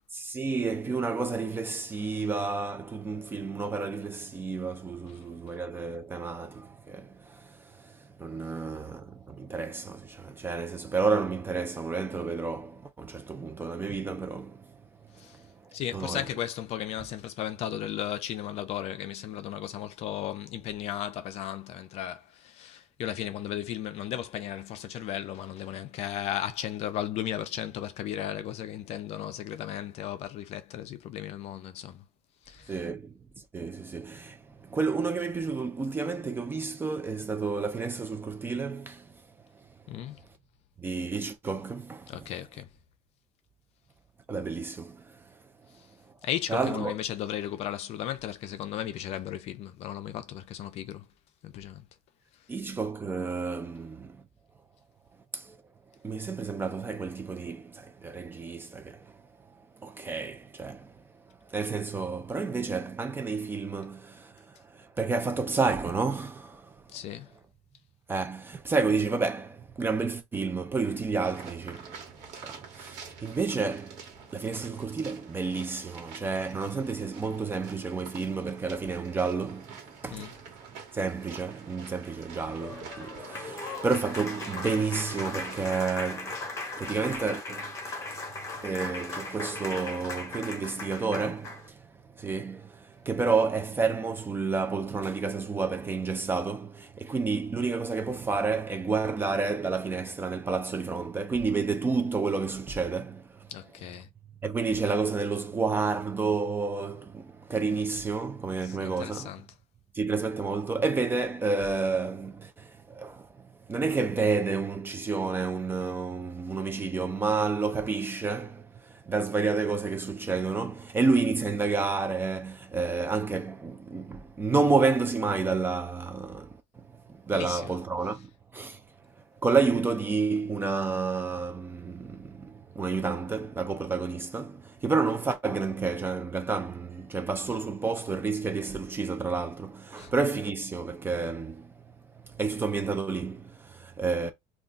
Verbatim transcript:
Sì, è più una cosa riflessiva, tutto un film, un'opera riflessiva su, su- su svariate tematiche che non, eh, non mi interessano, sinceramente. Cioè, nel senso, per ora non mi interessano, probabilmente lo vedrò a un certo punto della mia vita, però Sì, non forse ora. anche questo è un po' che mi ha sempre spaventato del cinema d'autore, che mi è sembrato una cosa molto mh, impegnata, pesante, mentre io alla fine quando vedo i film non devo spegnere forse il cervello, ma non devo neanche accenderlo al duemila per cento per capire le cose che intendono segretamente o per riflettere sui problemi del mondo, insomma. Sì, sì, sì, sì. Quello- uno che mi è piaciuto ultimamente che ho visto è stato La finestra sul cortile Mm? di Hitchcock. Ok, ok. Vabbè, bellissimo. E Tra Hitchcock è uno che l'altro, invece dovrei recuperare assolutamente perché secondo me mi piacerebbero i film, però non l'ho mai fatto perché sono pigro, semplicemente. Hitchcock ehm, mi è sempre sembrato, sai, quel tipo di, sai, regista che, ok, cioè, nel senso, però invece anche nei film, perché ha fatto Psycho, no? Sì. Eh, Psycho dici, vabbè, gran bel film, poi tutti gli altri dici, invece La finestra sul cortile è bellissimo, cioè, nonostante sia molto semplice come film, perché alla fine è un giallo, Mm. semplice, un semplice giallo, però è fatto benissimo perché praticamente eh, c'è questo, credo, investigatore, sì, che però è fermo sulla poltrona di casa sua perché è ingessato e quindi l'unica cosa che può fare è guardare dalla finestra nel palazzo di fronte, quindi vede tutto quello che succede Ok. e quindi c'è la cosa dello sguardo, carinissimo come, come cosa, Interessante. si trasmette molto e vede, ehm, non è che vede un'uccisione, un, un omicidio, ma lo capisce da svariate cose che succedono e lui inizia a indagare, eh, anche non muovendosi mai dalla, dalla Benissimo. poltrona, con l'aiuto di una, un aiutante, la coprotagonista, che però non fa granché, cioè in realtà mm, cioè, va solo sul posto e rischia di essere uccisa, tra l'altro. Però è fighissimo perché mm, è tutto ambientato lì. Eh,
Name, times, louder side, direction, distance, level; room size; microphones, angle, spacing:
voice 1, 0.1-14.8 15.2-16.2 32.7-33.1 33.5-39.2 39.5-39.6 40.8-42.3 44.3-45.4 46.5-46.9 52.5-54.2 55.3-55.6 56.0-59.1 59.5-61.0 61.4-66.8 68.1-80.4 80.9-103.5 104.4-109.3 109.9-128.8 129.4-141.8 142.2-144.3, right 4 dB, 15° right, 0.4 m, -30 dB
voice 2, 15.7-32.0 32.5-32.7 39.9-40.2 42.1-42.7 46.2-51.0 51.4-51.8 66.9-67.3 80.1-80.3 103.5-104.1 108.6-109.4 127.3-127.6 140.0-140.1, left 11 dB, 45° left, 0.5 m, -35 dB
sound 1, 71.2-85.7, right 6 dB, 55° right, 1.3 m, -47 dB
Applause, 82.5-91.7, left 3 dB, 20° left, 1.0 m, -38 dB
2.4 x 2.2 x 3.7 m
cardioid pair, 155°, 14 cm